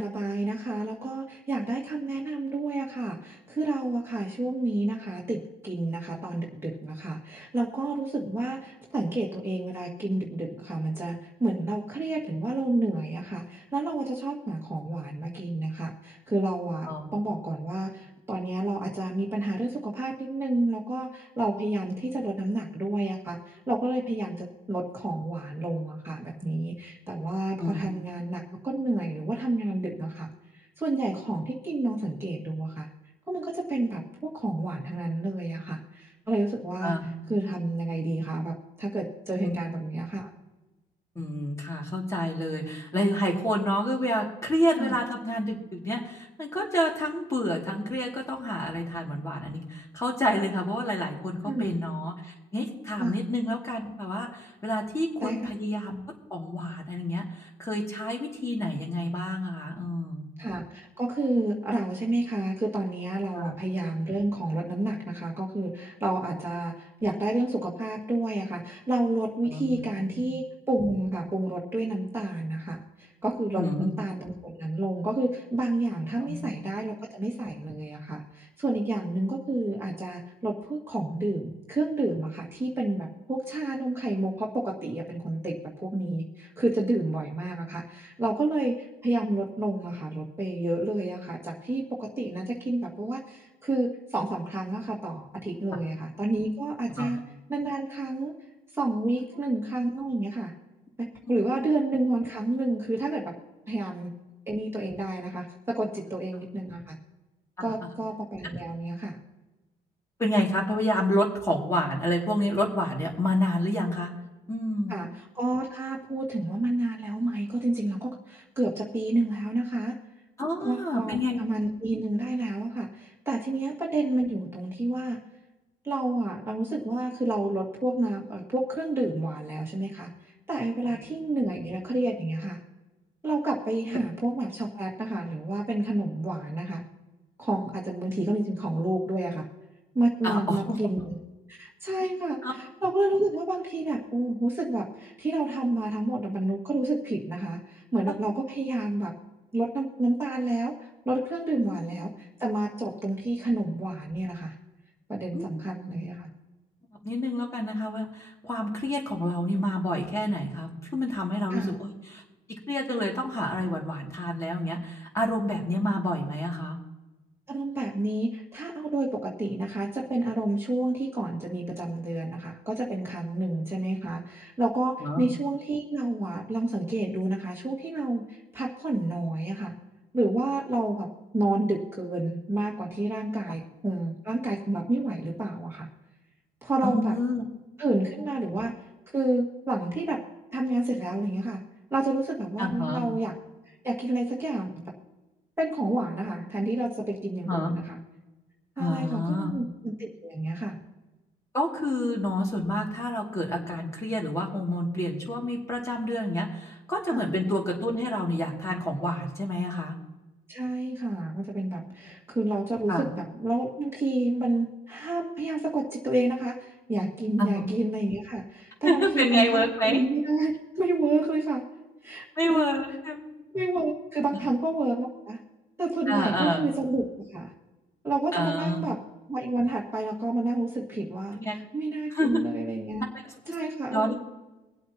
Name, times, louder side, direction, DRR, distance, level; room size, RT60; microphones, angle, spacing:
voice 1, 0.0-30.3 30.8-32.9 33.3-36.9 37.3-38.5 38.8-40.3 44.7-44.9 51.4-51.7 53.0-53.2 55.2-55.5 60.4-97.2 97.5-98.3 98.8-100.5 101.3-103.2 103.7-104.1 104.5-105.5 105.8-107.0 107.6-109.2 114.9-115.1 115.4-119.9 120.6-125.2 125.8-130.1 130.5-132.6 133.2-136.8 137.4-139.5 139.9-141.2 141.6-149.1 149.5-152.1 152.4-154.5 155.1-156.3 161.5-161.7 167.5-179.7 180.1-181.1 181.3-185.9 186.6-187.1 187.8-188.7 189.1-190.2 190.5-191.6 191.9-193.3 193.8-194.8 195.6-198.0 198.8-200.8 207.1-207.3 210.5-221.6 222.0-222.8 223.5-225.4 225.8-227.0 227.3-227.5 228.0-229.0 229.3-233.0 233.5-234.1, right 2 dB, 15° right, -3 dB, 2.0 m, -29 dB
voice 2, 16.9-17.2 27.6-27.9 36.8-37.1 39.4-39.6 41.2-56.0 56.3-60.2 63.3-63.5 69.5-69.8 70.1-70.2 73.5-73.9 76.2-76.4 97.0-97.1 101.6-101.7 110.2-114.1 114.5-115.0 120.4-121.4 130.9-131.0 140.2-140.8 142.4-142.5 151.6-151.8 155.3-155.5 157.0-162.2 162.7-166.8 175.0-175.2 186.8-187.4 192.6-193.0 197.5-197.7 198.8-199.5 201.5-209.9 212.9-213.1 217.4-217.7 218.8-220.0 222.4-223.2 226.1-226.6 228.3-228.9 231.3-231.6 232.1-232.4 233.0-233.1 233.5-233.6 233.9-234.1, left 1 dB, 15° left, 0 dB, 2.5 m, -28 dB
24.5 x 8.2 x 2.9 m, 1.1 s
cardioid pair, 110°, 17 cm